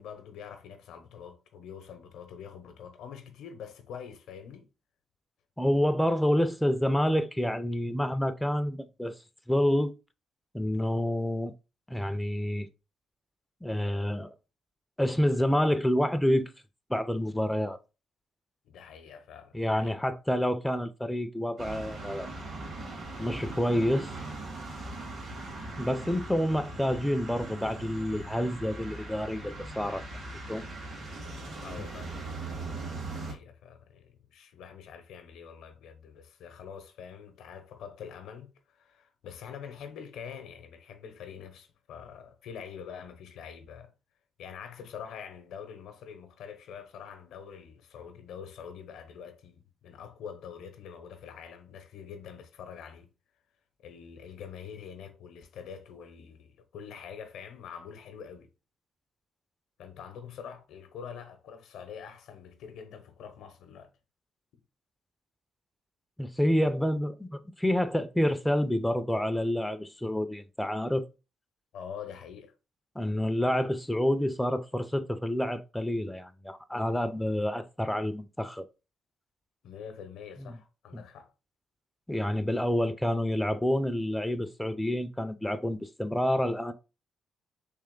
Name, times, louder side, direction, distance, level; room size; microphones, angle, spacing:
voice 1, 0.0-4.7 18.6-20.0 25.0-25.2 31.6-32.7 33.1-43.9 44.4-53.1 53.8-58.5 59.8-63.9 71.7-72.5 79.6-81.3, left 7 dB, 80° left, 0.7 m, -45 dB
voice 2, 5.6-9.2 9.5-9.9 10.5-11.5 11.9-12.7 13.6-14.3 15.0-16.5 16.9-17.8 19.5-22.3 23.2-24.1 25.8-30.6 66.2-71.1 73.0-78.7 80.9-81.0 82.1-86.7, equal, 5° left, 0.4 m, -28 dB
sound 1, 21.6-33.3, right 2 dB, 55° right, 1.6 m, -40 dB
3.3 x 3.0 x 3.7 m
cardioid pair, 90°, 0 cm